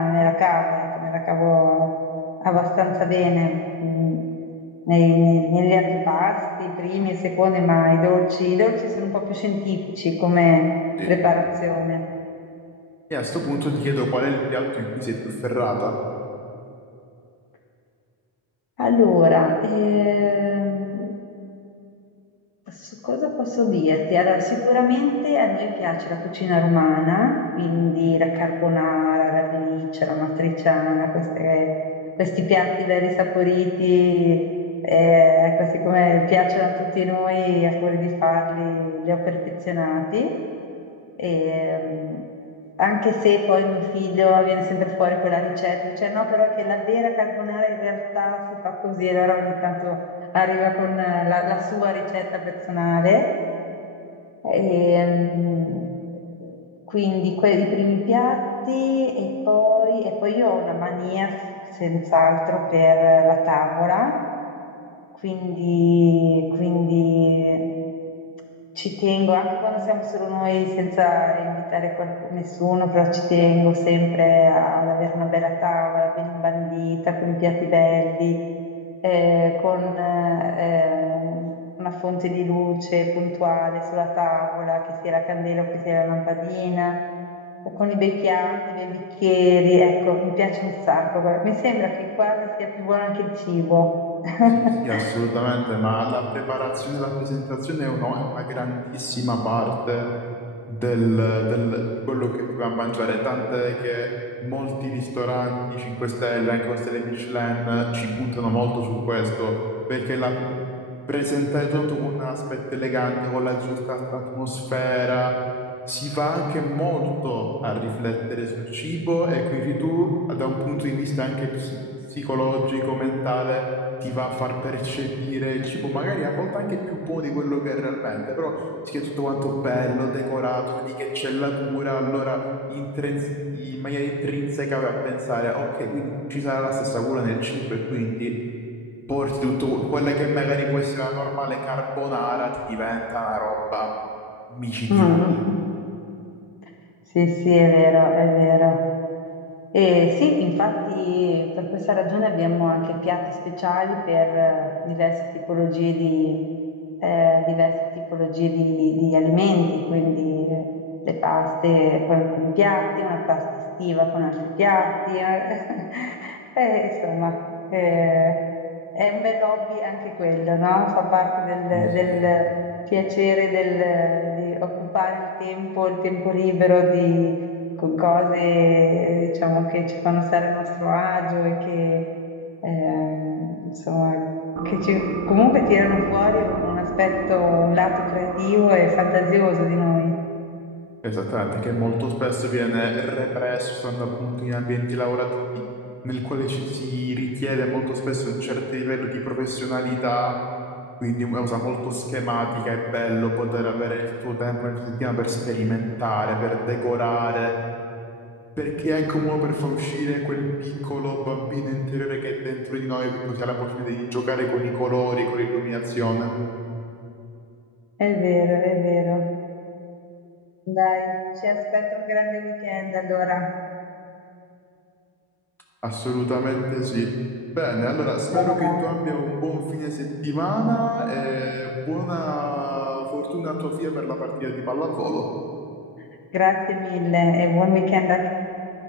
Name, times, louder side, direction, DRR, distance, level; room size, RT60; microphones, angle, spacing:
voice 1, 0.0-1.9 2.4-4.2 4.9-10.6 11.1-12.0 18.8-21.1 22.7-31.7 32.2-34.4 34.8-39.4 39.7-40.3 41.2-42.2 42.8-50.0 50.3-53.3 54.4-55.9 56.4-56.6 56.9-61.4 61.8-64.1 65.2-67.6 68.8-78.4 79.0-81.5 81.8-87.0 87.7-93.9 94.2-95.1 144.9-145.6 147.1-148.8 149.7-155.2 155.5-156.4 157.0-157.7 158.1-160.7 161.0-163.4 163.8-167.4 167.7-168.4 168.9-172.5 172.9-177.4 177.8-182.0 182.6-184.2 184.6-190.1 218.0-219.3 220.7-221.1 221.4-223.5 228.3-228.8 236.3-238.3, left 4 dB, 50° left, 4 dB, 0.5 m, -20 dB
voice 2, 13.1-16.0 94.8-100.1 100.7-102.3 102.6-104.1 104.4-109.5 109.9-110.5 111.1-115.4 115.9-121.8 122.1-123.7 124.0-128.6 128.8-133.2 133.5-138.3 139.1-143.9 144.5-145.2 171.7-171.8 191.0-195.3 196.0-200.4 201.0-207.5 208.6-216.3 225.8-227.1 227.6-235.3, equal, 5° left, 0 dB, 1.1 m, -25 dB
sound 1, 184.6-190.2, right 7 dB, 90° right, 0.7 m, -30 dB
11.5 x 5.3 x 4.9 m, 2.6 s
wide cardioid pair, 130°, 48 cm